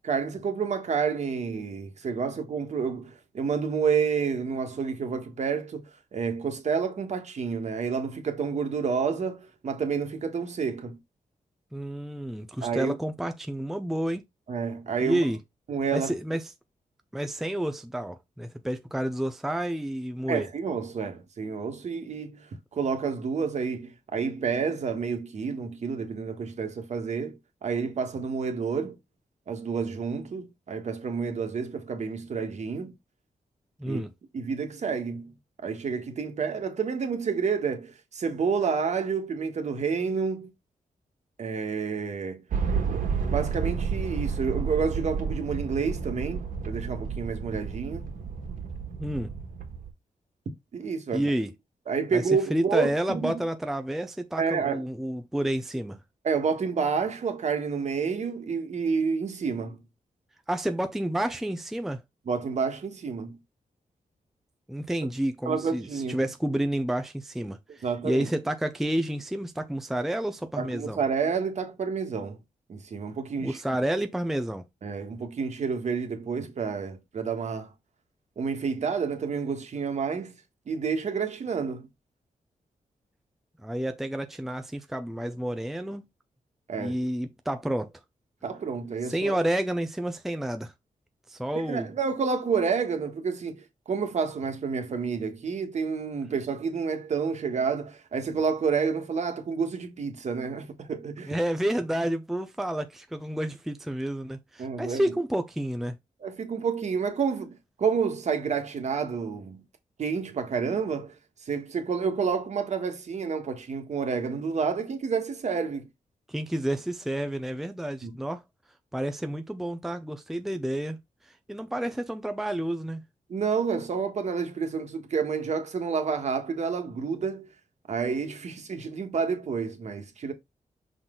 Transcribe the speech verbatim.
Carne, você compra uma carne que você gosta, eu compro. Eu, eu mando moer no açougue que eu vou aqui perto, é, costela com patinho, né? Aí ela não fica tão gordurosa, mas também não fica tão seca. Hum, costela Aí, com patinho, uma boa, hein? é, aí E eu aí? moer Mas, ela. cê- mas, mas sem osso, tal, né? Você pede pro cara desossar e É, moer. sem osso, é. Sem osso e, e coloca as duas, aí, aí pesa meio quilo, um quilo, dependendo da quantidade que você fazer. Aí ele passa no moedor, as duas junto. Aí eu peço para moer duas vezes para ficar bem misturadinho. E, Hum, e vida que segue. Aí chega aqui, tempera. Também não tem muito segredo, é cebola, alho, pimenta do reino. É, basicamente isso. Eu, eu gosto de jogar um pouco de molho inglês também, para deixar um pouquinho mais molhadinho. hum. E isso, vai. E aí? Aí Aí você pegou o frita ela, bota gosto. na travessa e taca É, o, o purê em cima. é, eu boto embaixo, a carne no meio e, e em cima. Ah, você bota embaixo e em cima? Boto embaixo e em cima. Entendi, como Aquela se se gotinha. estivesse cobrindo embaixo e em cima. E aí você Exatamente. taca queijo em cima, você taca mussarela ou só Tá com parmesão? mussarela e tá com parmesão em cima. Um pouquinho de, Mussarela e parmesão. é, um pouquinho de cheiro verde depois para para dar uma, uma enfeitada, né? Também um gostinho a mais. E deixa gratinando. Aí até gratinar assim, ficar mais moreno É, e tá pronto. tá pronto. Aí é Sem só. orégano em cima, sem nada. Só É, o. não, eu coloco orégano, porque assim, como eu faço mais para minha família aqui, tem um pessoal que não é tão chegado. Aí você coloca orégano e fala, ah, tô com gosto de pizza, né? É verdade, o povo fala que fica com gosto de pizza mesmo, né? Mas fica um pouquinho, né? Aí fica um pouquinho, mas como, como sai gratinado quente pra caramba, você, você, colo- eu coloco uma travessinha, né, um potinho com orégano do lado e quem quiser se serve. Quem quiser se serve, né? É verdade. Nó, parece ser muito bom, tá? Gostei da ideia. E não parece ser tão trabalhoso, né? Não, é só uma panela de pressão, porque a mandioca, se você não lavar rápido, ela gruda, aí é difícil de limpar depois, mas tira.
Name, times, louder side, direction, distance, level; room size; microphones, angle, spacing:
voice 1, 0.0-5.8 6.1-11.0 12.6-12.9 14.5-15.2 15.7-16.1 20.3-29.0 29.5-32.9 33.9-34.0 34.3-35.3 35.6-40.5 41.4-42.4 43.3-48.1 50.7-51.2 51.9-53.4 54.4-54.8 56.2-59.8 62.3-63.4 65.4-66.2 67.8-68.3 70.6-72.4 72.7-73.6 74.8-77.7 78.4-80.3 80.7-81.9 86.7-87.0 88.4-89.4 91.7-101.3 104.6-105.1 106.2-109.6 110.0-111.1 111.4-115.8 118.0-118.1 123.3-127.5 127.9-130.3, right 5 dB, 55° right, 1.5 m, -29 dB
voice 2, 11.7-14.2 15.0-15.4 15.9-16.4 17.1-20.5 33.8-34.1 49.0-49.3 51.1-51.5 52.1-52.2 52.5-56.0 60.5-62.0 64.7-71.0 73.4-74.7 83.6-86.0 86.7-87.9 89.0-90.7 91.3-91.9 101.2-106.0 116.3-118.4 118.9-121.0 121.5-123.0, right 1 dB, ahead, 0.5 m, -30 dB
sound 1, 42.5-49.9, right 6 dB, 75° right, 1.8 m, -31 dB
6.1 x 4.0 x 3.8 m
wide cardioid pair, 155°, 14 cm